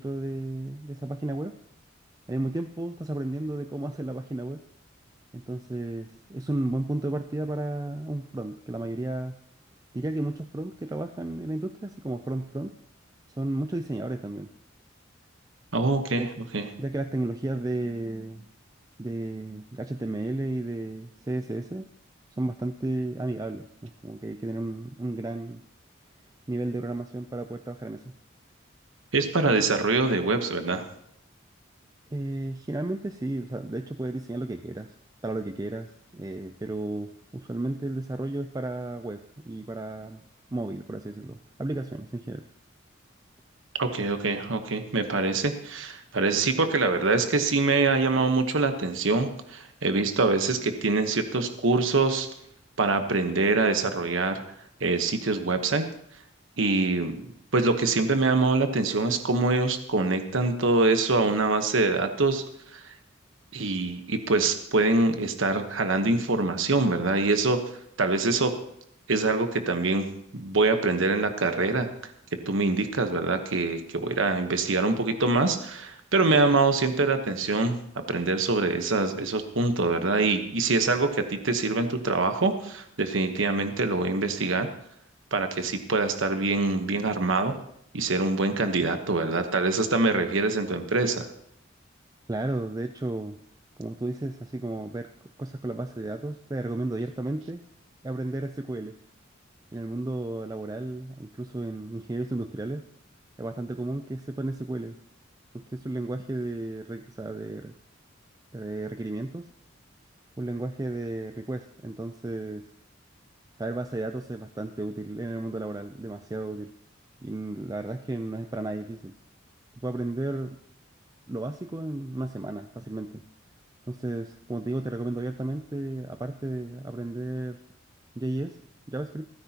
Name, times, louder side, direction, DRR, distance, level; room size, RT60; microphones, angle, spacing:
voice 1, 0.0-1.6 2.3-4.6 5.3-9.4 9.9-12.8 13.3-14.5 16.1-16.3 16.8-18.5 19.0-21.9 22.4-25.6 26.5-28.2 32.1-34.9 35.2-40.2 40.5-42.5 92.3-93.4 93.8-95.1 95.4-97.6 98.0-99.0 99.7-102.9 103.4-105.0 105.5-107.7 108.5-109.5 110.4-112.6 113.6-116.7 117.2-119.1 119.8-120.6 121.3-123.2 123.9-127.6 128.2-128.6 128.9-129.3, right 2 dB, 20° right, 7 dB, 0.4 m, -33 dB
voice 2, 15.7-16.3 16.5-16.7 29.1-30.8 43.8-52.3 52.8-54.4 54.8-55.8 56.6-57.2 57.5-62.4 62.7-62.9 63.5-67.6 68.0-68.5 69.1-70.1 70.3-71.9 72.5-77.8 78.1-84.7 85.3-87.5 87.9-91.3, right 3 dB, 80° right, 7 dB, 1.1 m, -24 dB
28.5 x 9.9 x 2.9 m, 0.72 s
head